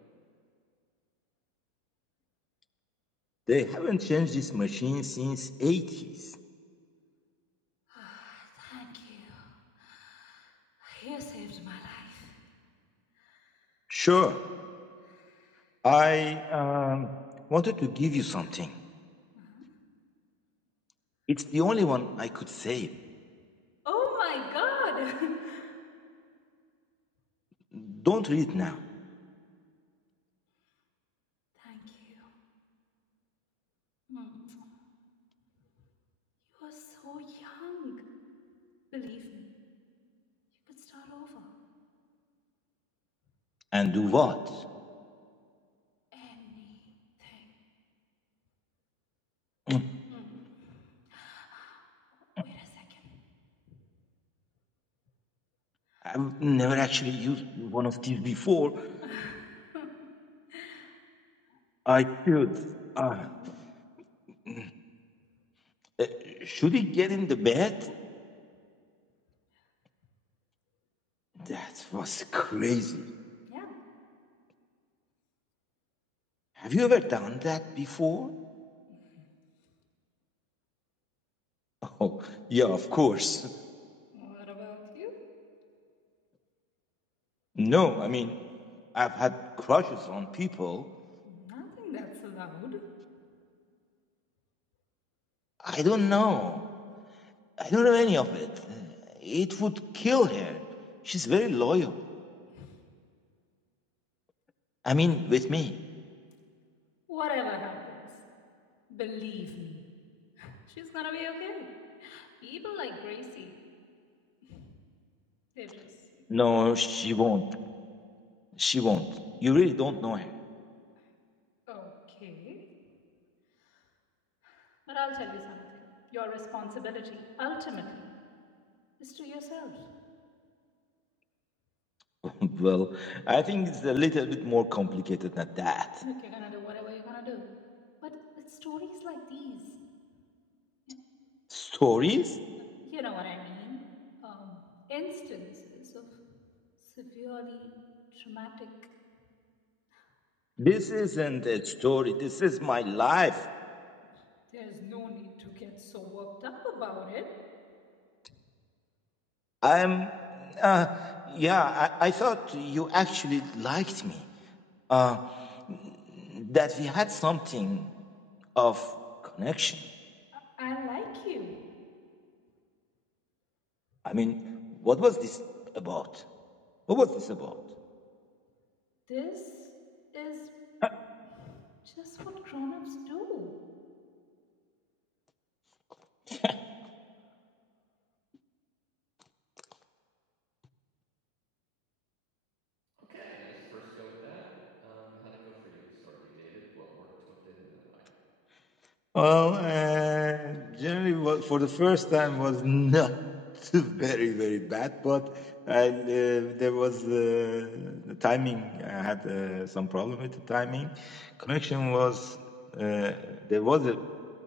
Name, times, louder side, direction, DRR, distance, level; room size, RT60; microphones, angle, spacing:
voice 1, 3.5-6.3 13.9-14.4 15.8-17.1 17.5-18.8 21.3-22.9 27.7-28.8 43.7-44.6 49.7-49.9 56.0-58.9 61.9-62.6 63.0-63.3 64.5-64.7 66.0-67.7 71.4-73.0 76.6-78.3 81.8-83.5 87.6-88.3 88.9-90.9 95.6-96.6 97.6-98.9 99.2-100.6 101.0-102.0 104.8-105.8 116.3-117.4 118.6-119.0 119.4-120.3 132.2-136.0 141.5-142.3 150.6-153.4 159.6-160.1 160.4-164.3 164.9-167.9 168.6-168.9 169.4-169.8 174.0-174.4 174.8-175.4 175.7-176.2 176.9-177.5 180.8-180.9 186.3-186.6 199.1-203.1 203.6-212.4 212.7-214.0, left 4 dB, 15° left, 11 dB, 0.6 m, -27 dB
voice 2, 7.9-10.5 10.8-12.4 13.2-13.4 15.0-15.5 19.3-19.6 23.8-25.8 31.6-32.3 34.1-34.7 36.6-38.0 38.9-39.4 40.8-41.5 46.1-46.7 47.2-47.4 50.1-50.8 51.1-51.8 52.4-53.2 56.0-56.1 59.0-59.5 59.7-59.9 60.5-61.0 63.2-63.5 67.8-67.9 73.5-73.7 78.9-79.3 84.1-85.2 91.2-92.8 102.5-102.7 107.1-108.1 108.9-109.8 110.4-111.7 112.0-113.7 114.5-114.6 115.5-115.9 121.7-121.9 122.2-122.6 124.4-128.1 129.0-129.9 136.0-137.5 138.0-138.1 138.5-139.6 142.8-143.8 144.2-144.6 144.9-146.1 147.0-147.7 148.1-148.7 149.9-150.0 154.1-154.2 154.5-157.3 170.3-171.6 179.1-179.4 180.1-180.4 181.4-183.5, left 7 dB, 65° left, 1 dB, 1.7 m, -39 dB
voice 3, 193.0-194.5 194.8-198.1, right 3 dB, 90° right, -5 dB, 3.7 m, -50 dB
27.5 x 17.5 x 2.7 m, 2.2 s
supercardioid pair, 140°, 0 cm